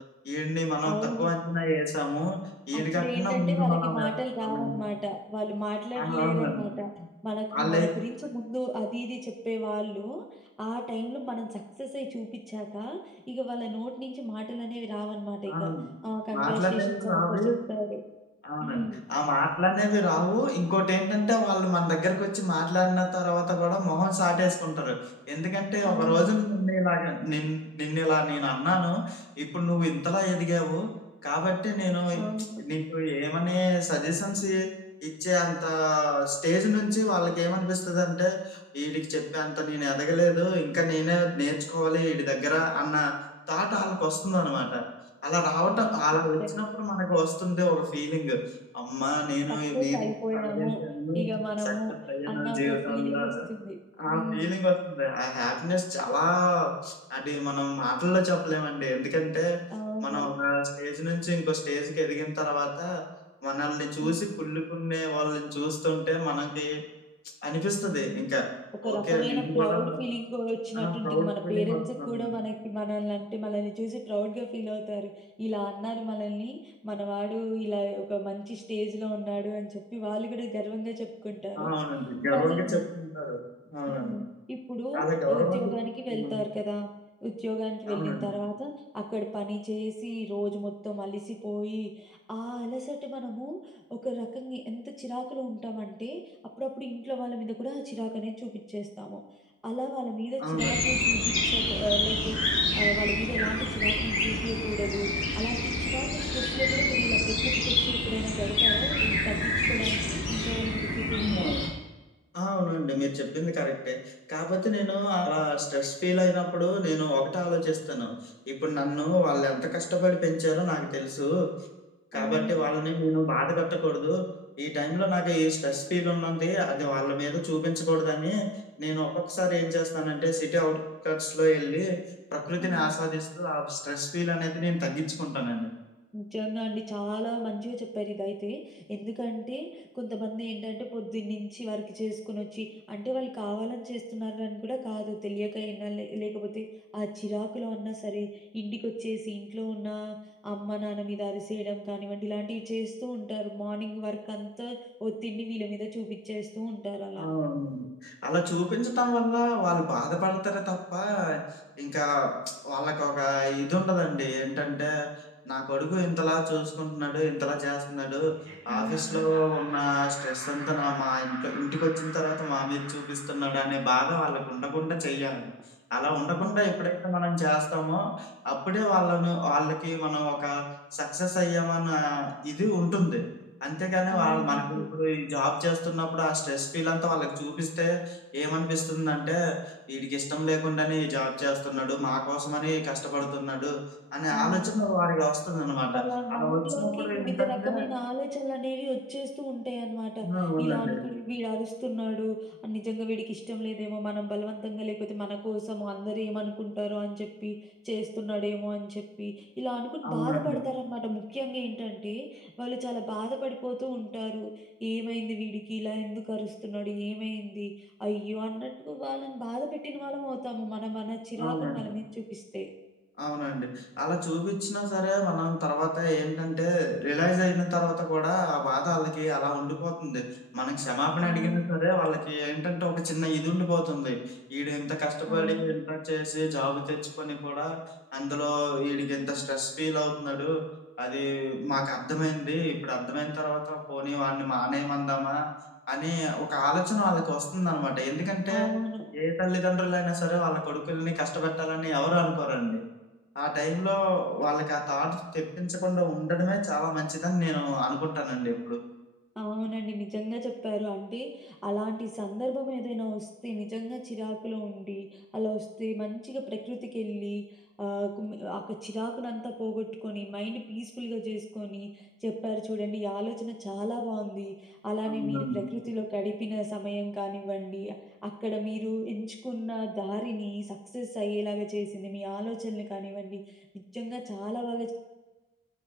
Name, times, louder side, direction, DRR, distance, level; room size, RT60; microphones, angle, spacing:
voice 1, 0.2-2.4 2.7-4.1 4.4-4.8 5.9-6.6 7.5-7.9 15.5-15.9 16.3-17.5 18.4-30.9 31.2-32.2 32.6-34.7 35.0-43.1 43.5-44.9 45.2-48.4 48.7-50.0 50.3-51.3 51.6-51.7 52.1-53.5 54.0-59.6 60.0-63.0 63.4-66.8 67.4-68.5 68.8-70.0 70.8-72.3 81.6-83.4 83.7-84.2 84.9-85.7 86.1-86.3 87.9-88.3 100.4-100.7 111.1-111.6 112.3-114.0 114.3-121.5 122.1-124.3 124.6-128.5 128.8-132.0 132.3-135.7 157.2-161.4 161.8-162.3 162.6-165.1 165.4-168.3 168.7-175.5 175.9-180.6 180.9-183.2 183.6-193.8 194.1-196.0 196.3-197.9 200.2-201.0 210.0-210.6 221.4-221.8 223.2-230.2 230.5-237.8 238.1-240.6 241.0-245.5 245.9-248.7 249.1-252.8 253.3-258.8 275.1-275.6, left 1 dB, 55° left, 2 dB, 1.1 m, -28 dB
voice 2, 0.8-1.3 2.7-6.9 7.2-15.7 16.0-17.4 17.7-18.0 18.6-19.0 25.8-26.4 32.1-32.6 45.7-46.0 46.4-46.6 49.5-50.8 51.1-51.9 52.3-53.8 54.1-54.6 59.7-60.3 64.0-64.2 68.0-68.2 68.8-81.7 82.3-82.8 83.9-86.9 87.2-96.2 96.6-99.2 99.6-111.5 122.1-122.7 132.6-132.9 136.1-146.7 146.9-150.2 150.4-157.3 168.7-169.3 176.4-176.7 184.1-184.9 194.3-194.7 195.9-222.7 231.2-231.6 235.3-235.7 248.5-249.0 259.4-278.0 278.2-284.9, equal, ahead, -1 dB, 0.5 m, -34 dB
sound 1, 100.6-111.7, left 2 dB, 90° left, 1.4 m, -27 dB
Laughter, 168.3-175.1, right 2 dB, 75° right, 1.4 m, -42 dB
12.5 x 4.9 x 2.2 m, 1.1 s
head